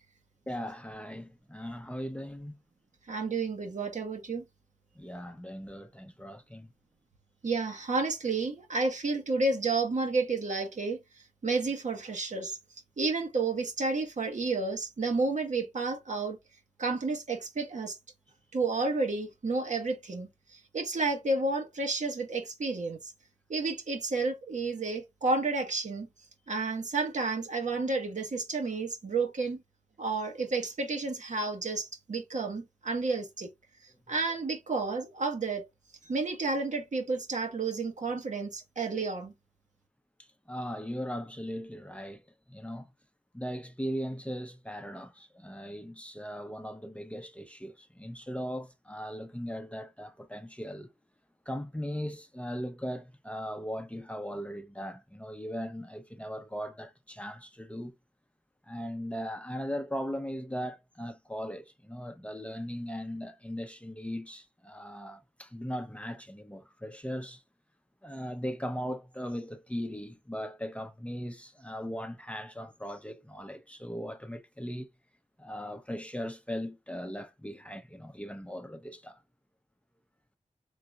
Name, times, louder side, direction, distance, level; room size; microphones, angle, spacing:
voice 1, 0.5-2.5 5.0-6.7 40.5-42.2 42.5-42.9 43.3-50.9 51.5-57.9 58.7-67.4 68.0-74.9 75.4-79.2, equal, 10° left, 0.6 m, -38 dB
voice 2, 3.1-4.4 7.4-11.0 11.4-12.6 13.0-16.4 16.8-18.0 18.5-23.1 23.5-26.1 26.5-29.6 30.0-33.5 34.1-35.6 36.1-39.3, right 3 dB, 65° right, 1.2 m, -31 dB
3.8 x 3.6 x 2.3 m
wide cardioid pair, 60°, 13 cm